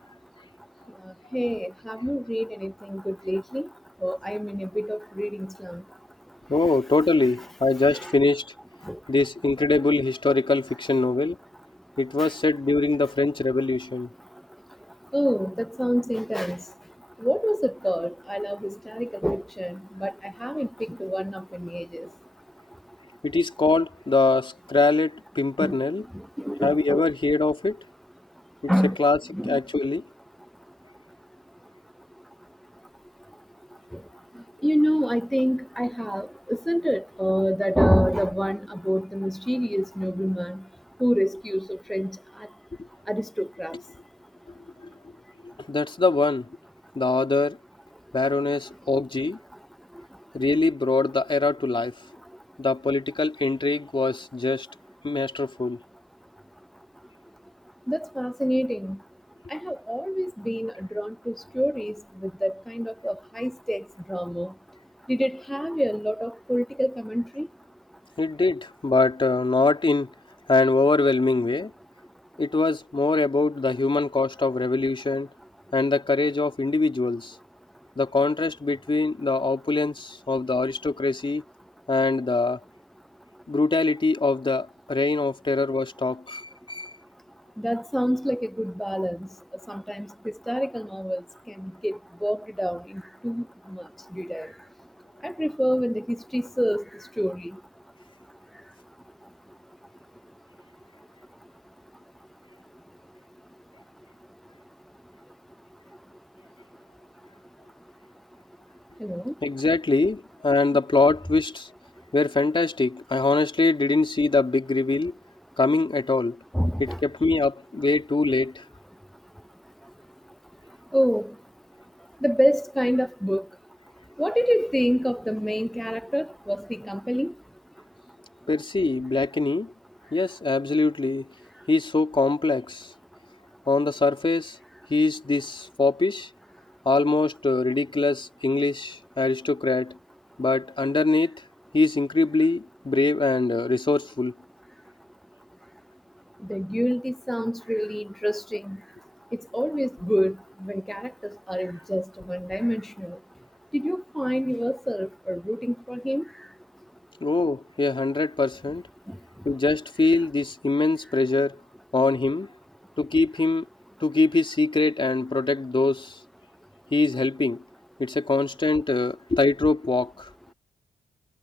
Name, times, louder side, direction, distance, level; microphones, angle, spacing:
voice 1, 1.3-3.7 4.0-5.8 6.6-6.8 7.9-8.1 8.8-9.0 12.2-12.3 15.1-16.6 17.2-22.1 25.6-25.8 26.4-27.1 28.7-29.0 29.3-29.6 34.6-40.6 41.0-42.1 43.1-43.8 57.9-59.0 59.5-62.0 62.2-63.8 64.1-64.5 65.1-67.5 87.6-89.2 89.7-91.2 91.6-93.4 93.7-93.8 94.1-94.5 95.2-97.5 109.0-109.3 116.5-117.0 120.9-121.3 122.2-123.4 124.2-127.3 146.5-148.8 149.5-151.1 151.5-153.2 153.7-156.5, equal, ahead, 0.6 m, -27 dB
voice 2, 6.5-8.4 9.1-11.4 12.0-14.1 23.2-26.0 26.6-27.8 28.6-28.7 29.0-30.0 45.7-46.5 46.9-47.6 48.1-49.4 50.3-51.9 52.6-54.7 55.0-55.8 68.2-70.1 70.5-71.7 72.4-75.3 75.7-77.3 78.0-81.4 81.9-82.6 83.5-86.4 86.7-86.9 109.4-111.7 112.1-115.1 115.6-116.4 116.8-118.6 128.5-129.7 130.1-131.3 131.7-132.9 133.7-134.6 134.9-136.3 136.8-140.0 140.4-141.4 141.7-144.3 157.2-158.8 159.4-161.6 161.9-162.5 163.0-163.6 164.0-166.1 166.9-167.6 168.0-170.3, left 3 dB, 30° left, 3.2 m, -23 dB
supercardioid pair, 45°, 17 cm